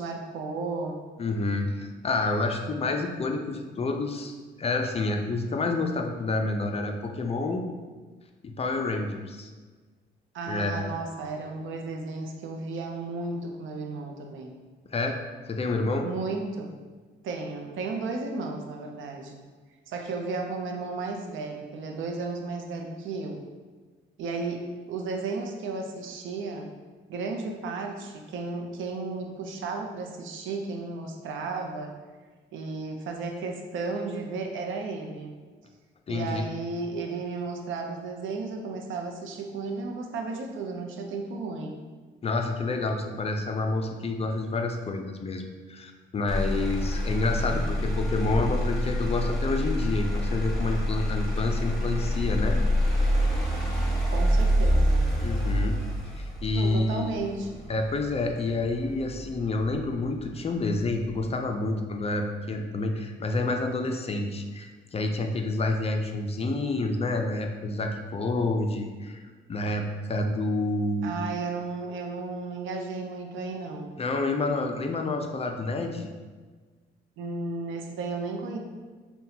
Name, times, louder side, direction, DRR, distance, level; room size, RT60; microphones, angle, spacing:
voice 1, 0.0-1.0 10.3-14.6 16.0-16.7 17.2-19.4 19.9-23.4 24.2-24.6 24.9-26.7 27.1-31.9 32.5-35.4 36.1-41.8 47.4-47.8 54.1-55.1 56.5-57.6 71.0-73.9 77.2-78.6, right 3 dB, 75° right, 3 dB, 0.6 m, -34 dB
voice 2, 1.2-7.6 8.4-9.5 10.4-10.9 14.9-15.2 15.5-16.1 36.1-36.4 42.2-52.6 55.2-55.8 56.2-57.2 57.7-69.2 69.5-71.1 74.0-76.1, left 2 dB, 30° left, 4 dB, 0.4 m, -28 dB
Motor vehicle (road), 46.3-60.3 60.8-61.3, equal, ahead, 1.1 m, -27 dB
5.6 x 2.2 x 2.8 m, 1.4 s
cardioid pair, 90°, 20 cm